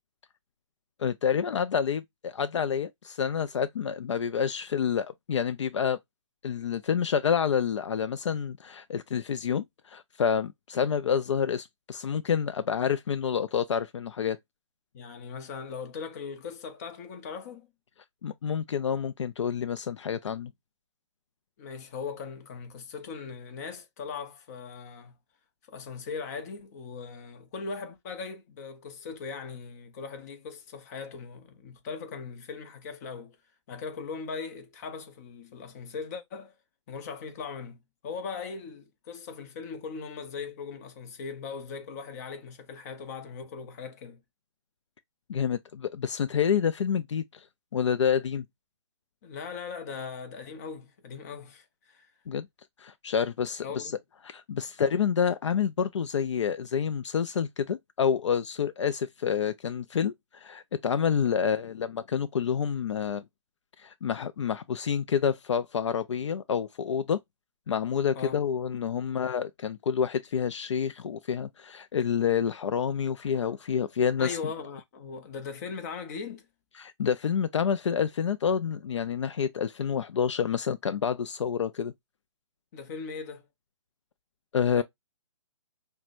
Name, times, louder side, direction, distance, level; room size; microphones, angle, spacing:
voice 1, 1.0-6.0 6.4-14.4 18.2-20.5 45.3-47.4 47.7-48.4 52.3-52.5 52.8-53.9 54.2-63.2 63.8-67.2 67.7-74.4 76.8-81.9 84.5-84.8, left 7 dB, 70° left, 0.4 m, -28 dB
voice 2, 14.9-17.7 21.6-25.2 25.7-33.4 33.7-36.5 36.9-37.8 38.0-44.2 49.2-52.1 53.6-54.0 68.1-68.4 74.2-76.5 82.7-83.4 84.8-84.9, left 5 dB, 35° left, 0.8 m, -39 dB
5.9 x 2.2 x 2.4 m
hypercardioid pair, 150°, 16 cm